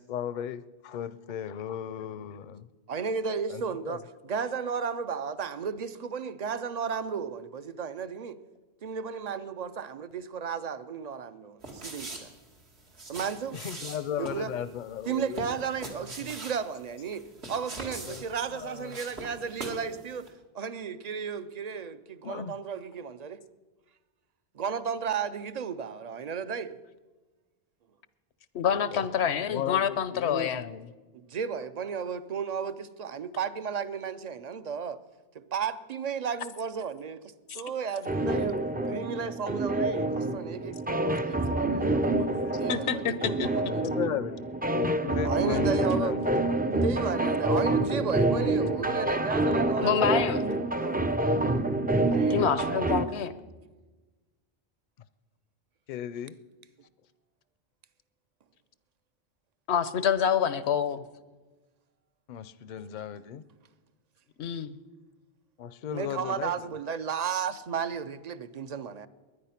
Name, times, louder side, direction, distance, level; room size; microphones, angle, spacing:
voice 1, 0.0-2.7 3.5-3.6 3.9-4.0 13.5-15.5 18.1-18.2 18.5-18.9 22.2-22.5 28.7-29.0 29.4-30.9 43.8-46.7 55.9-56.4 62.3-63.4 65.6-66.5, left 9 dB, 55° left, 0.6 m, -36 dB
voice 2, 2.9-8.4 8.8-12.3 13.1-13.6 14.2-14.6 15.0-23.5 24.5-26.8 31.1-35.0 35.3-43.8 45.2-46.3 46.8-50.3 50.8-51.2 52.1-52.6 62.9-63.0 65.9-69.1, right 6 dB, 45° right, 0.6 m, -34 dB
sound 1, 11.6-19.9 20.2-20.3, right 2 dB, 75° right, 2.4 m, -42 dB
voice 3, 28.5-30.6 37.5-37.6 42.7-43.5 49.8-50.4 52.3-53.3 59.7-61.0 64.4-64.8, left 7 dB, 85° left, 1.1 m, -27 dB
sound 2, 38.1-53.0, right 2 dB, 15° right, 0.3 m, -27 dB
21.5 x 10.0 x 5.8 m
omnidirectional pair, 1.1 m